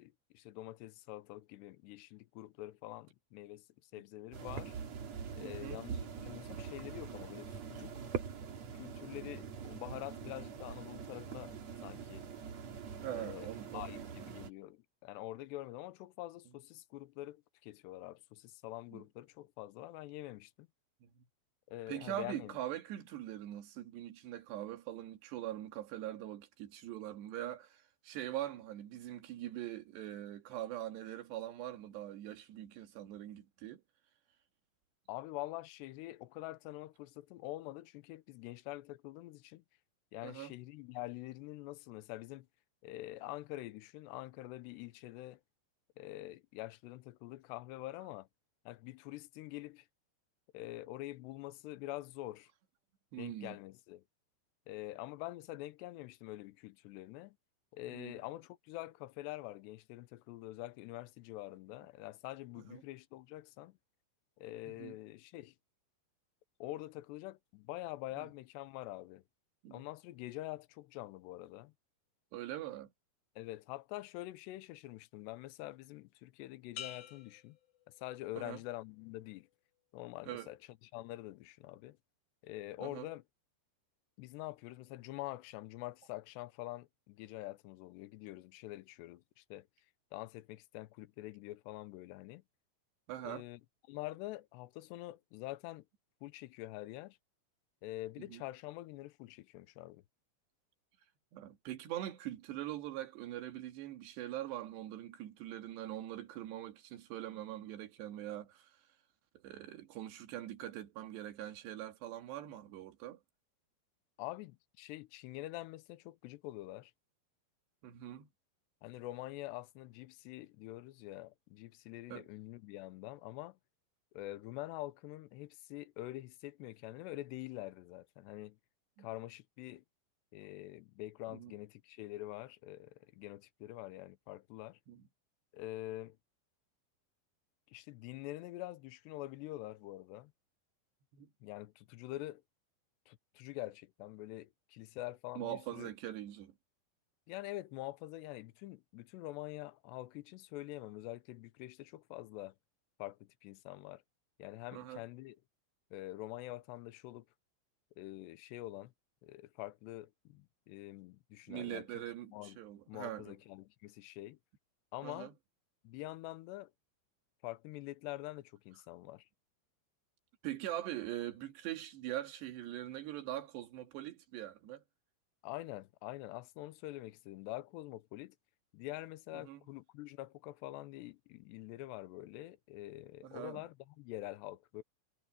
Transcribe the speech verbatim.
İşte domates, salatalık gibi yeşillik grupları falan, meyve sebzeleri var. Ee, yanlış hatırlamıyorsam şeyleri yok ama böyle sucuk kültürleri, baharat birazcık daha Anadolu tarafına sanki e, ait gibi geliyor. Yani orada görmedim ama çok fazla sosis grupları tüketiyorlar abi. Sosis, salam grupları çok fazla var. Ben yememiştim. Ee, Peki hani abi, beğenmedim. kahve kültürleri nasıl? Gün içinde kahve falan içiyorlar mı? Kafelerde vakit geçiriyorlar mı? Veya şey var mı, hani bizimki gibi e, kahvehaneleri falan var mı daha yaşı büyük insanların gittiği? Abi vallahi şehri o kadar tanıma fırsatım olmadı. Çünkü hep biz gençlerle takıldığımız için yani Aha. şehrin yerlilerinin nasıl, mesela bizim e, Ankara'yı düşün. Ankara'da bir ilçede e, yaşlıların takıldığı kahve var ama yani bir turistin gelip e, orayı bulması biraz zor, denk Hmm. gelmesi. E, ama ben mesela denk gelmemiştim öyle bir kültürlerine. E, Hmm. Ama çok güzel kafeler var gençlerin takıldığı, özellikle üniversite civarında. Yani sadece bu Aha. Bükreş'te olacaksan Hı hı. e, şey orada takılacak baya baya bir mekan var abi. Ondan sonra gece hayatı çok canlı bu arada. Öyle mi? Evet, hatta şöyle bir şeye şaşırmıştım. Ben mesela bizim Türkiye'de gece hayatını düşün. Ya sadece Aha. öğrenciler anlamında değil. Normal Evet. mesela çalışanları da düşün abi. Ee, Aha. Orada biz ne yapıyoruz? Mesela cuma akşam, cumartesi akşam falan gece hayatımız oluyor. Gidiyoruz, bir şeyler içiyoruz. İşte dans etmek isteyen kulüplere gidiyor falan böyle hani. Aha. Ee, Onlarda hafta sonu zaten full çekiyor her yer. Ee, Hı Bir de hı. çarşamba günleri full çekiyormuş abi. Ha, peki bana kültürel olarak önerebileceğin bir şeyler var mı? Onların kültürlerinden, onları kırmamak için söylememem gereken veya e, konuşurken dikkat etmem gereken şeyler falan var mı abi orada? Abi şey, Çingene denmesine çok gıcık oluyorlar. Hı hı. Hani Romanya aslında Gypsy diyoruz ya, Gypsyleriyle Evet. ünlü bir yandan ama e, Rumen halkının hepsi öyle hissetmiyor kendini ve öyle değillerdi zaten. Hani karmaşık bir e, Hı background, hı. genetik şeyleri var, e, genotipleri var, yani farklılar. E, işte dinlerine biraz düşkün olabiliyorlar bu arada. Yani tutucuları tutucu gerçekten, böyle kiliseler falan bir sürü. Muhafazakar iyice. Yani evet, muhafaza, yani bütün bütün Romanya halkı için söyleyemem. Özellikle Bükreş'te çok fazla farklı tip insan var. Yani Hı hem hı. kendi e, Romanya vatandaşı olup e, şey olan, e, farklı e, düşünen, yani kimisi Milletlere muha- şey olur. Yani. muhafazakar, kimisi şey. Hı Ama hı. bir yandan da farklı milletlerden de çok insan var. Peki abi, e, Bükreş diğer şehirlerine göre daha kozmopolit bir yer mi? Aynen, aynen. Aslında onu söylemek istedim. Daha kozmopolit. Diğer Hı mesela hı. Kulu- Cluj-Napoca falan diye illeri var böyle. Ee, Aha. oralar daha yerel halk.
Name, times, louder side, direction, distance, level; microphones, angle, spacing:
voice 1, 0.0-4.8 5.3-8.1 8.7-11.5 11.8-12.3 13.1-13.5 13.7-20.7 21.7-22.6 35.1-39.6 40.1-42.5 42.8-45.4 46.0-48.3 48.7-49.9 50.5-52.5 53.2-54.0 54.7-57.4 57.7-63.8 64.4-65.5 66.6-69.2 69.7-71.7 73.4-77.6 78.0-79.5 79.9-82.0 82.4-83.2 84.2-89.7 90.1-92.4 93.2-93.6 93.9-95.9 96.2-97.2 97.8-100.0 114.2-116.9 118.8-123.6 124.1-128.6 129.0-129.8 130.3-134.8 135.5-136.2 137.7-140.3 141.4-142.4 143.1-145.9 147.3-152.6 153.0-154.0 154.4-155.4 155.9-157.3 158.0-158.9 159.2-161.8 162.3-162.6 162.9-164.4 164.9-165.3 165.8-166.7 167.4-169.3 175.4-178.3 178.7-184.8, left 17 dB, 80° left, 2.8 m, -46 dB
sound 1, 4.3-14.5, right 6 dB, 50° right, 2.4 m, -44 dB
voice 2, 5.4-5.8 9.2-9.5 13.0-14.0 18.9-19.0 21.0-21.2 21.9-33.8 40.2-40.5 53.1-53.6 57.9-58.1 62.7-62.8 64.7-65.0 68.2-68.3 69.6-69.9 72.3-72.9 78.4-78.6 80.3-80.5 82.8-83.1 93.1-93.4 98.2-98.4 101.3-108.7 109.4-113.2 117.8-118.3 122.1-122.3 129.0-129.1 131.3-131.5 134.9-135.1 141.1-141.3 145.4-146.6 154.7-155.0 161.5-163.3 165.0-165.3 170.4-174.8 179.3-179.6 183.2-183.6, right 13 dB, 65° right, 4.0 m, -43 dB
sound 2, 76.8-78.5 79.0-79.5, left 10 dB, 60° left, 3.0 m, -50 dB
omnidirectional pair, 5.4 m